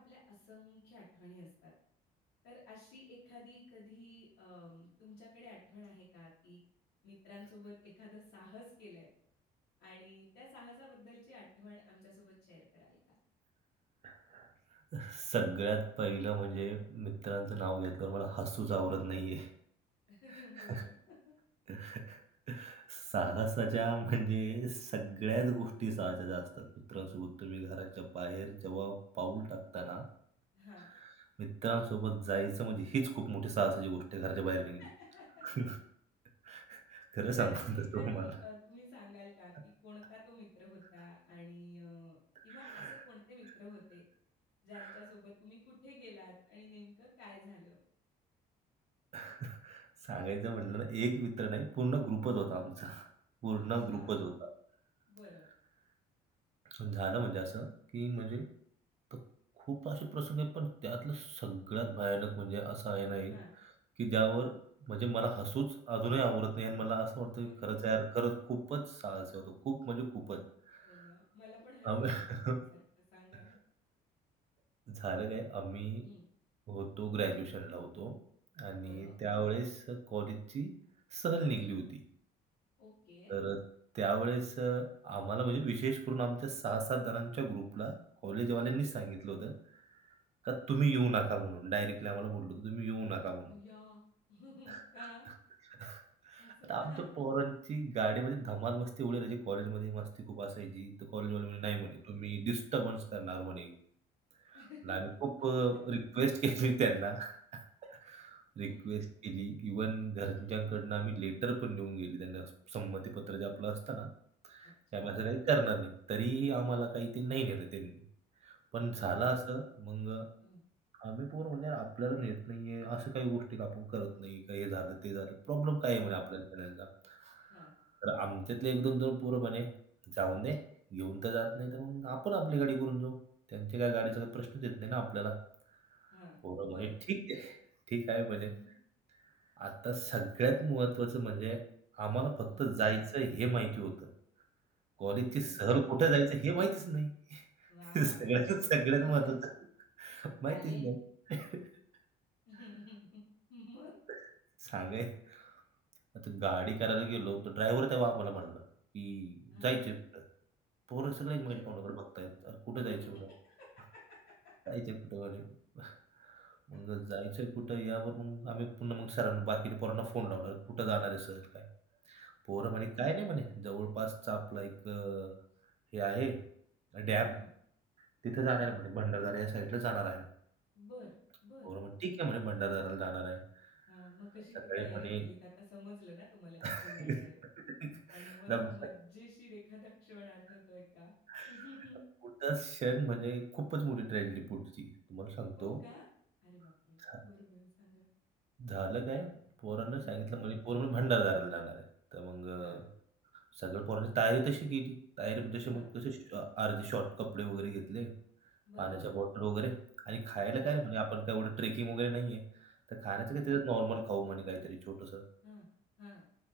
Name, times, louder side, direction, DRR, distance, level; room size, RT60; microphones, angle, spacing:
voice 1, 0.0-1.7 2.4-6.6 7.0-9.1 9.8-13.2 20.1-21.3 30.5-30.9 34.4-34.5 34.8-35.7 37.4-42.2 42.4-44.0 44.6-47.8 53.6-54.3 55.1-55.5 63.3-63.5 67.3-67.8 70.8-72.8 73.1-73.6 76.0-76.2 78.8-79.1 82.8-83.3 88.6-88.9 93.4-94.0 94.3-95.3 96.4-97.1 101.6-102.1 104.5-105.0 106.1-106.2 106.7-107.0 108.6-108.9 114.6-115.2 118.9-119.3 120.4-120.6 125.9-126.2 127.5-127.7 136.1-137.0 138.3-138.7 142.4-142.8 145.1-145.9 146.3-146.4 147.7-148.5 149.0-149.3 150.5-150.9 152.5-153.2 153.5-153.9 159.5-159.7 161.5-161.6 162.8-164.5 172.5-172.7 177.2-177.5 178.3-178.7 180.7-181.1 181.4-181.7 183.9-187.3 188.1-191.1 191.4-192.1 195.6-196.1 196.4-198.1 200.0-200.3 202.6-202.8 205.7-205.9 208.7-209.1 210.4-210.7 213.1-213.4 215.4-215.7 216.0-216.2, left 2 dB, 80° left, -7 dB, 0.9 m, -53 dB
voice 2, 14.0-19.5 20.3-20.8 21.7-22.2 22.5-30.1 30.8-31.1 31.4-34.8 35.4-35.8 36.4-38.4 42.5-42.9 44.7-45.0 49.1-53.1 53.4-54.5 56.8-58.5 59.1-59.2 59.7-63.3 64.0-64.6 64.9-71.1 71.8-72.6 74.9-76.1 76.7-78.2 78.6-80.7 81.1-82.0 83.3-83.6 83.9-89.5 90.4-93.5 94.7-95.1 95.8-103.7 104.4-114.1 114.4-118.0 118.4-120.3 121.0-127.7 128.0-129.7 130.1-130.6 130.9-133.2 133.5-135.4 136.1-136.2 136.4-137.6 137.9-138.5 139.6-141.6 141.9-144.1 145.0-149.4 150.0-151.0 151.3-151.7 154.1-154.2 154.6-155.6 156.1-158.6 158.9-160.2 160.9-163.3 164.7-171.7 172.1-175.3 175.9-176.4 176.9-177.4 178.2-180.3 181.6-183.7 184.7-185.2 186.6-187.2 187.8-188.7 191.3-191.7 192.4-195.8 197.0-197.2 198.6-201.8 202.1-202.8 203.6-208.1 208.8-209.8 210.0-215.2, right 4 dB, 40° right, 4 dB, 0.4 m, -36 dB
2.8 x 2.5 x 2.2 m, 0.64 s
cardioid pair, 110°, 17 cm